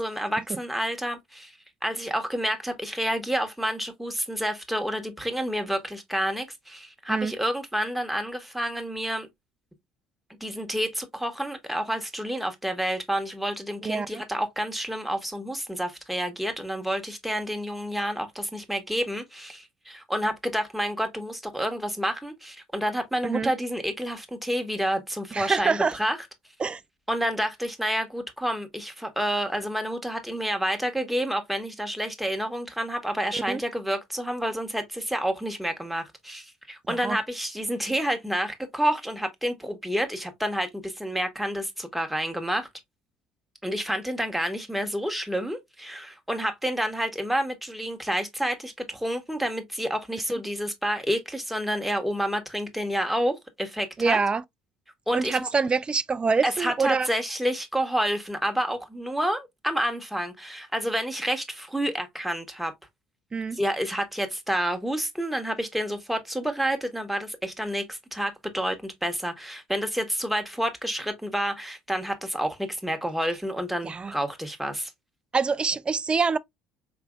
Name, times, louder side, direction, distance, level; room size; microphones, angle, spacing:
voice 1, 0.0-1.6 1.8-9.3 10.4-26.2 27.1-42.7 43.6-54.2 55.1-55.5 56.4-62.7 63.5-74.9, equal, ahead, 1.3 m, -29 dB
voice 2, 13.8-14.2 23.2-23.5 25.3-26.0 26.6-26.8 33.3-33.6 37.0-37.2 54.0-54.4 55.1-57.1 63.3-63.6 73.8-74.1 75.3-76.4, right 4 dB, 25° right, 0.4 m, -25 dB
4.9 x 3.3 x 2.3 m
hypercardioid pair, 60°, 4 cm